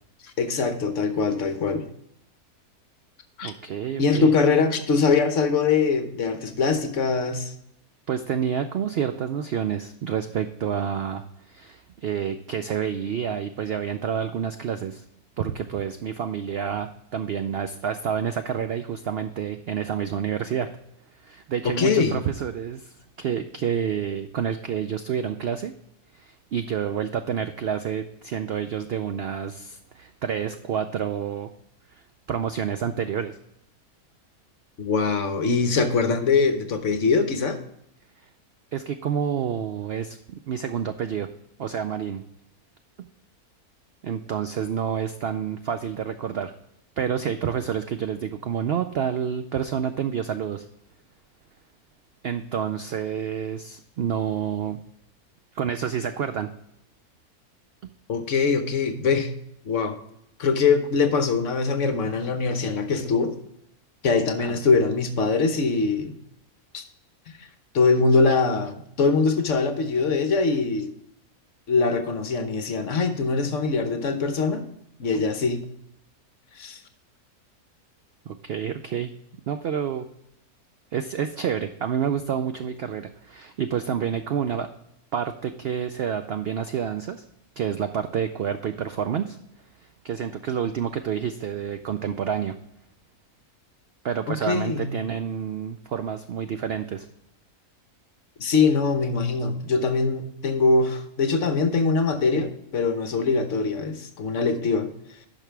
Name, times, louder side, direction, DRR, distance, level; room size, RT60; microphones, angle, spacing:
voice 1, 0.4-1.9 3.4-3.5 4.0-7.5 21.6-22.2 34.8-37.6 58.1-59.3 59.7-59.9 60.4-63.3 64.0-66.1 66.7-66.8 67.7-70.9 71.7-74.6 75.0-75.6 76.6-76.8 94.4-94.9 98.4-104.9, left 4 dB, 60° left, 8 dB, 1.1 m, -22 dB
voice 2, 3.4-4.3 8.1-15.0 15.4-20.7 21.2-25.7 26.1-31.5 32.3-33.4 38.7-41.3 41.6-42.2 43.0-43.1 44.0-46.5 47.0-50.6 52.2-54.8 55.5-56.5 64.4-64.6 78.3-79.1 79.5-80.1 80.9-84.7 85.1-87.2 87.6-89.4 90.0-92.5 94.0-97.1, right 8 dB, 75° right, 9 dB, 0.5 m, -28 dB
10.5 x 5.9 x 3.3 m, 0.80 s
omnidirectional pair, 1.6 m